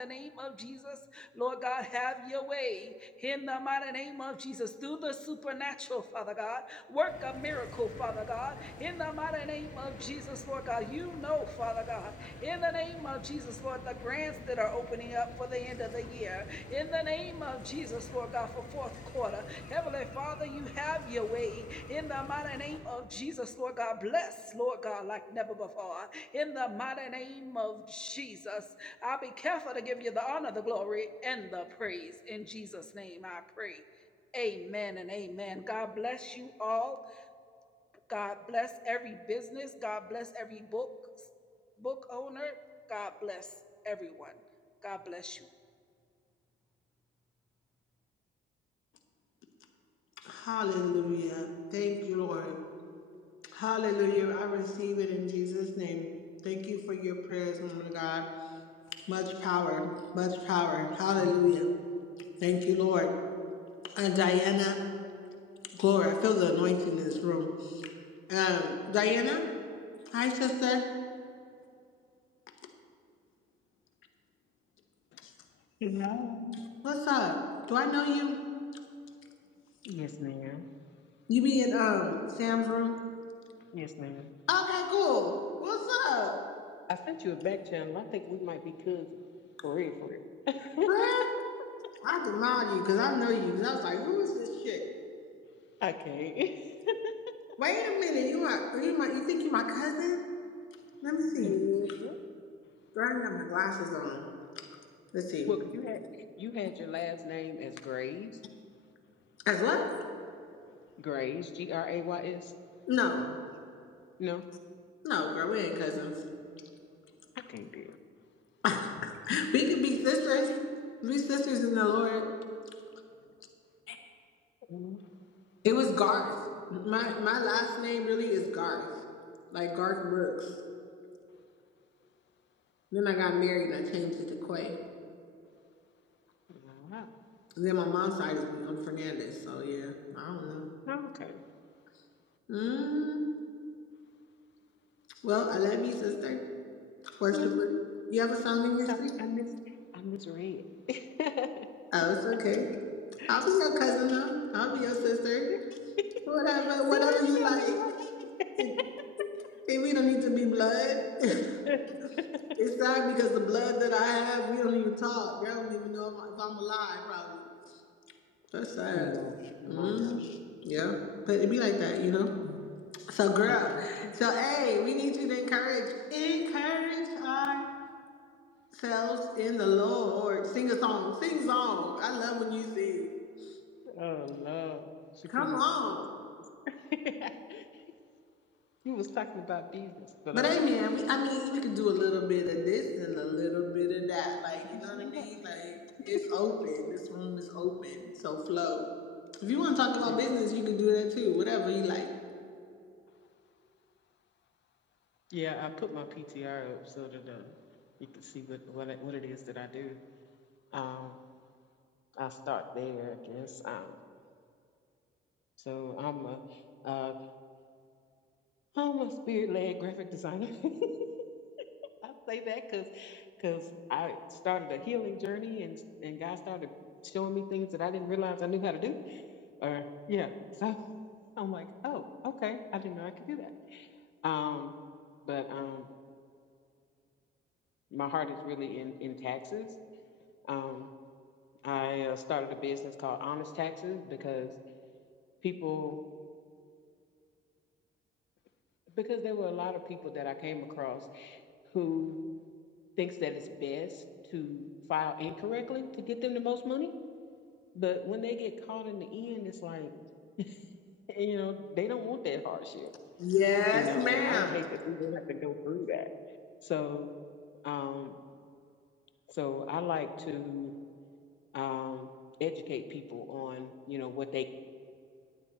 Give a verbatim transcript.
In the name of Jesus, Lord God, have your way in the mighty name of Jesus through the supernatural, Father God. Work a miracle, Father God, in the mighty name of Jesus, Lord God. You know, Father God, in the name of Jesus, Lord, the grants that are opening up for the end of the year. In the name of Jesus, Lord God, for fourth quarter. Heavenly Father, you have your way in the mighty name of Jesus, Lord God. Bless, Lord God, like never before. In the mighty name of Jesus, I'll be careful to give you the honor, the glory, and the praise. In Jesus' name I pray. Amen and amen. God bless you all. God bless every business. God bless every book, book owner. God bless everyone. God bless you. Hallelujah. Thank you, Lord. Hallelujah. I receive it in Jesus' name. Thank you for your prayers, woman of God. Much power, much power. Hallelujah. Thank you, Lord. And Diana, glory, I feel the anointing in this room. Um, Diana, hi, sister. Hello. What's up? Do I know you? Yes, ma'am. You be in um Sam's room? Yes, ma'am. Okay, cool. What's up? I sent you a back channel. I think we might be cousins. For real, for real. I denied you because I know you. Because I was like, who is this chick? Okay. Wait a minute. You my, you my, you think you my cousin? Let me see. Mm-hmm. Girl, I don't have my glasses on. Let's see. Well, you had you had your last name as Graves. As what? Graves. G R A Y S. No. No. No, girl. We ain't cousins. I can't do it. We can be sisters. We sisters in the Lord. Mm-hmm. It was Garth. My my last name really is Garth, like Garth Brooks. Then I got married and I changed it to Quay. Wow. And then my mom's side is on Fernandez, so yeah, I don't know. Okay. Mm. Well, I love you, sister. Worshiper. You have a song in your sleep? I miss, I misread. Oh, it's okay. I'll be your cousin though. I'll be your sister. Whatever, whatever you like. And we don't need to be blood. It's sad because the blood that I have, we don't even talk. Y'all don't even know if I'm alive, probably. That's sad. Mm-hmm. Yeah, but it be like that, you know? So, girl, so, hey, we need you to encourage, encourage ourselves in the Lord. Sing a song. Sing a song. I love when you sing. Oh, no. Come on. You was talking about business. But, but amen. We, I mean, we could do a little bit of this and a little bit of that. Like, you know what I mean? Like, it's open. This room is open. So flow. If you want to talk about business, you can do that too. Whatever you like. Yeah, I put my P T R up so that uh, you can see what what it, what it is that I do. Um, I'll start there, I guess. Um, so I'm a, uh, I'm a spirit-led graphic designer. I say that because because I started a healing journey and and God started showing me things that I didn't realize I knew how to do. Or yeah, so I'm like, oh, okay, I didn't know I could do that. Um, but um, my heart is really in in taxes. Um, I uh, started a business called Honest Taxes because people. Because there were a lot of people that I came across who thinks that it's best to file incorrectly to get them the most money. But when they get caught in the end, it's like, you know, they don't want that hardship. Yes, you know, ma'am. I hate that people have to go through that. So, um, so I like to um, educate people on, you know, what they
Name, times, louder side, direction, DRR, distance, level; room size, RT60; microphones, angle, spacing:
voice 1, 0.0-33.8 34.3-37.2 38.1-40.9 41.8-42.6 42.9-43.5 43.8-44.3 44.8-45.5, left 2 dB, 5° left, 12 dB, 0.4 m, -37 dB
sound 1, 7.1-22.8, left 2 dB, 40° left, 1.3 m, -47 dB
voice 2, 50.2-52.6 53.5-56.1 56.4-58.3 59.1-61.7 62.4-63.2 63.8-64.9 65.7-67.9 68.3-69.5 70.1-70.9 75.2-75.3 76.8-78.4 81.3-83.0 84.5-86.4 90.9-91.3 92.0-94.8 97.6-100.3 101.0-101.5 102.9-104.3 104.6-104.7 105.1-105.5 109.5-110.0 112.9-113.4 115.0-116.2 118.6-120.6 121.0-122.3 123.9-124.0 125.6-128.9 129.5-130.5 132.9-134.8 137.6-140.7 142.5-143.3 145.2-146.5 147.1-147.7 148.1-149.1 151.9-152.7 153.3-155.5 156.3-157.7 158.2-158.3 158.6-158.7 159.2-159.3 159.7-161.6 162.6-167.4 168.5-169.2 169.7-171.0 171.3-172.6 173.1-177.7 178.7-183.1 183.5-183.6 185.3-186.1 190.3-198.9 199.4-202.1 263.2-264.6, left 6 dB, 85° left, 6 dB, 1.0 m, -30 dB
voice 3, 75.8-76.7 79.9-80.7 83.7-84.3 86.9-89.2 89.6-91.1 95.8-97.3 101.4-102.1 105.5-106.0 106.4-108.3 111.0-112.5 114.2-114.4 117.4-118.0 124.7-125.0 136.5-137.1 140.9-141.4 147.3-147.9 148.9-149.5 149.9-151.7 153.2-153.4 153.9-154.0 155.5-155.6 156.9-158.1 161.7-161.8 162.2-162.4 168.9-169.3 169.6-170.2 173.5-174.1 183.9-184.9 185.2-185.6 186.7-187.7 188.8-190.5 194.7-195.3 200.1-200.2 205.3-207.6 208.1-210.0 210.7-211.2 212.2-213.9 215.7-217.2 218.7-220.9 222.0-226.7 227.0-229.2 229.6-230.3 230.6-230.8 231.4-233.9 234.2-234.7 235.3-235.9 237.9-239.7 240.5-240.9 241.6-244.5 245.4-246.0 248.9-251.4 251.7-252.2 253.0-254.0 254.3-254.6 254.9-256.9 257.7-259.9 260.4-260.6 261.1-262.9 263.7-266.1 266.6-267.1 267.6-268.2 269.3-270.7 271.5-272.1 272.4-274.4, left 9 dB, 65° left, 12 dB, 0.6 m, -36 dB
10.5 x 9.1 x 4.2 m, 2.4 s
cardioid pair, 90°, 20 cm